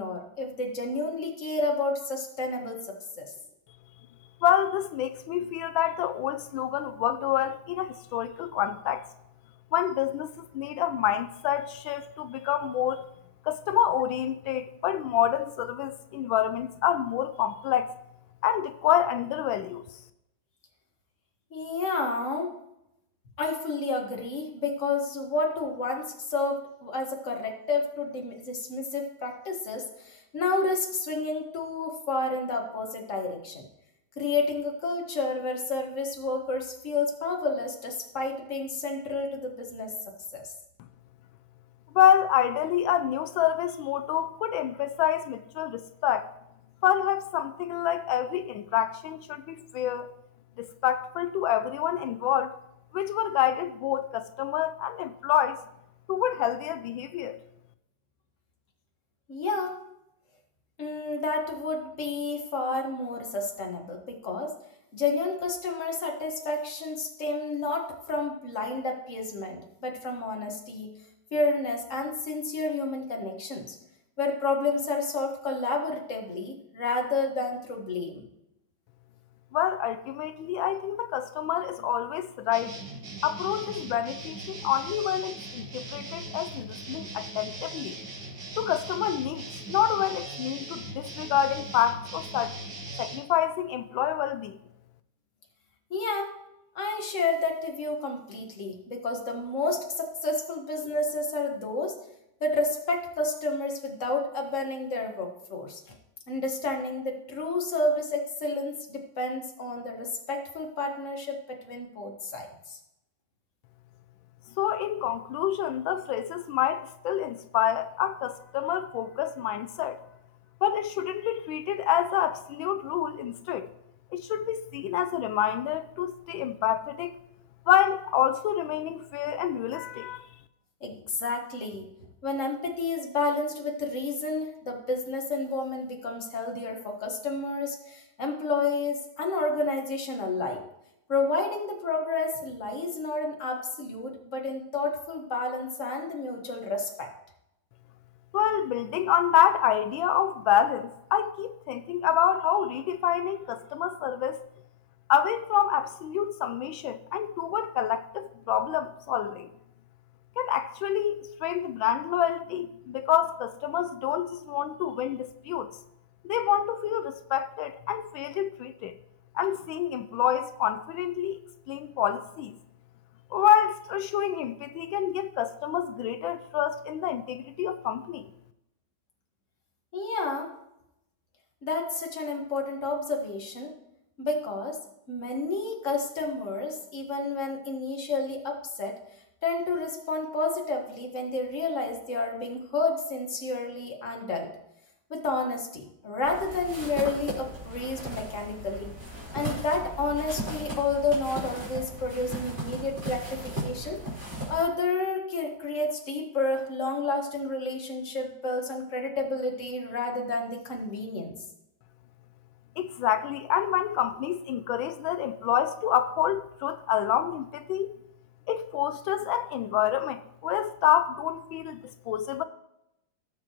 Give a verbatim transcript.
or if they genuinely care about sustainable success. Well, this makes me feel that the old slogan worked well in a historical context when businesses need a mindset shift to become more customer oriented, but modern service environments are more complex and require undervalues. Yeah, I fully agree because what once served as a corrective to dim- dismissive practices now risks swinging too far in the opposite direction, creating a culture where service workers feels powerless despite being central to the business success. Well, ideally, a new service motto could emphasize mutual respect. Perhaps something like every interaction should be fair, respectful to everyone involved, which were guided both customer and employees toward healthier behavior. Yeah, Mm, that would be far more sustainable because genuine customer satisfaction stem not from blind appeasement but from honesty, fairness, and sincere human connections where problems are solved collaboratively rather than through blame. Well, ultimately, I think the customer is always right. Approach is beneficial only when it's interpreted as listening attentively to customer needs, not when it's mean to disregarding facts or sac- sacrificing employee well-being. Yeah, I share that view completely because the most successful businesses are those that respect customers without abandoning their workforce. Understanding the true service excellence depends on the respectful partnership between both sides. So, in conclusion, the phrases might still inspire a customer focused mindset, but it shouldn't be treated as an absolute rule. Instead, it should be seen as a reminder to stay empathetic while also remaining fair and realistic. Exactly. When empathy is balanced with reason, the business environment becomes healthier for customers, employees, and organization alike. Providing the progress lies not in absolute but in thoughtful balance and mutual respect. Well, building on that idea of balance, I keep thinking about how redefining customer service away from absolute submission and toward collective problem solving can actually strengthen brand loyalty because customers don't just want to win disputes, they want to feel respected and fairly treated. And seeing employees confidently explain policies while still showing empathy can give customers greater trust in the integrity of company. Yeah, that's such an important observation because many customers, even when initially upset, tend to respond positively when they realize they are being heard sincerely and dealt with honesty rather than merely appraised mechanically. And that honesty, although not always producing immediate gratification, other ca- creates deeper, long lasting relationship built on credibility rather than the convenience. Exactly, and when companies encourage their employees to uphold truth along empathy, it fosters an environment where staff don't feel disposable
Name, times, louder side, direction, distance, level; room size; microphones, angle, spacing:
voice 1, 0.0-2.8 3.2-3.3 21.5-22.5 23.4-33.7 34.2-39.9 40.3-40.4 59.3-59.7 60.8-64.5 64.9-70.9 71.3-73.8 74.2-78.2 95.9-96.3 96.8-102.0 102.4-105.8 106.3-112.8 130.8-131.9 132.2-140.6 141.1-147.1 179.9-180.5 181.6-183.7 184.2-184.8 185.1-189.0 189.4-194.5 195.1-198.9 199.3-204.0 204.5-211.4, left 3 dB, 40° left, 1.8 m, -30 dB
voice 2, 4.4-9.1 9.7-13.1 13.5-17.9 18.4-19.8 41.9-46.3 46.8-50.2 50.6-52.6 52.9-55.6 56.1-57.4 79.5-82.8 83.2-88.0 88.6-92.5 93.0-94.6 114.6-120.0 120.6-123.7 124.1-127.2 127.7-130.3 148.3-154.5 155.1-159.5 160.4-165.7 166.2-169.0 169.3-171.4 171.7-172.6 173.3-178.3 212.8-217.9 218.5-222.4, left 11 dB, 85° left, 1.4 m, -27 dB
sound 1, 82.5-93.2, right 2 dB, 75° right, 2.5 m, -40 dB
Walking in snow, 196.2-204.6, right 1 dB, 25° right, 3.9 m, -37 dB
17.5 x 7.4 x 3.0 m
omnidirectional pair, 2.1 m